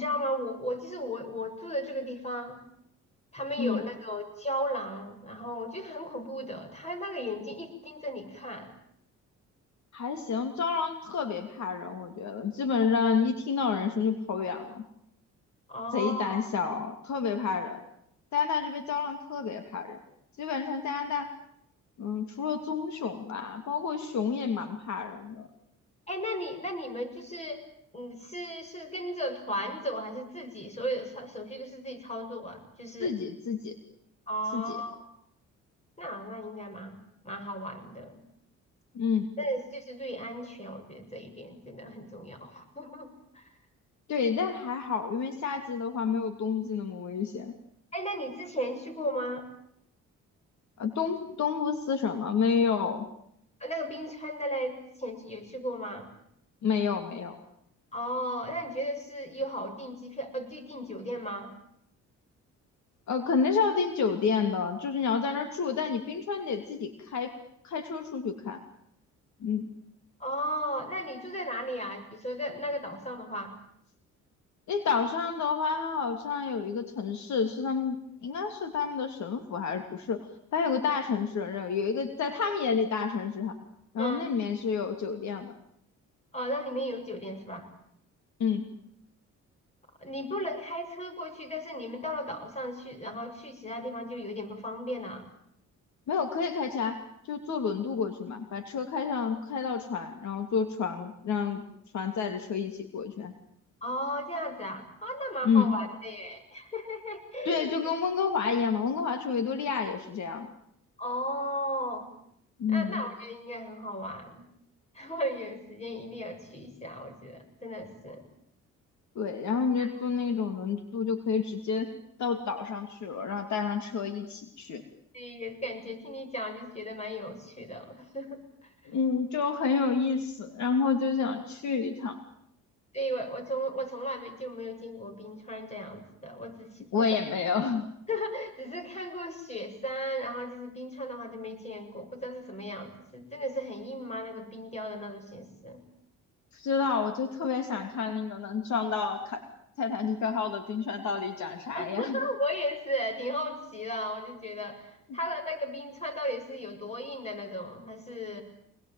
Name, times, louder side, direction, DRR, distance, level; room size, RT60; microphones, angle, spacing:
voice 1, 0.0-2.6 3.3-8.7 15.7-16.5 26.1-27.6 27.9-33.2 34.3-35.1 36.0-38.2 39.4-43.5 47.9-49.5 53.6-56.1 57.9-61.5 70.2-73.6 84.0-84.3 86.3-87.7 90.0-95.3 103.8-107.7 111.0-112.1 112.7-114.5 114.9-118.2 119.8-119.9 125.1-128.7 132.9-136.9 138.1-145.8 151.7-158.4, equal, 20° left, 6 dB, 7.4 m, -35 dB
voice 2, 9.9-14.8 15.9-17.8 18.3-20.0 20.4-21.3 22.0-25.5 33.0-33.8 34.5-34.8 38.9-39.3 44.1-47.5 50.8-53.1 56.6-57.4 63.1-67.3 67.6-68.6 69.4-69.7 74.7-80.2 80.5-83.6 83.9-85.5 88.4-88.6 96.1-97.0 97.3-101.6 101.9-103.3 105.4-105.8 107.4-110.5 112.6-113.0 119.1-121.9 122.2-124.8 128.8-132.2 136.9-137.9 146.5-149.4 149.8-152.2, left 6 dB, 65° left, 7 dB, 2.9 m, -29 dB
26.0 x 21.0 x 9.2 m, 0.72 s
cardioid pair, 90°, 30 cm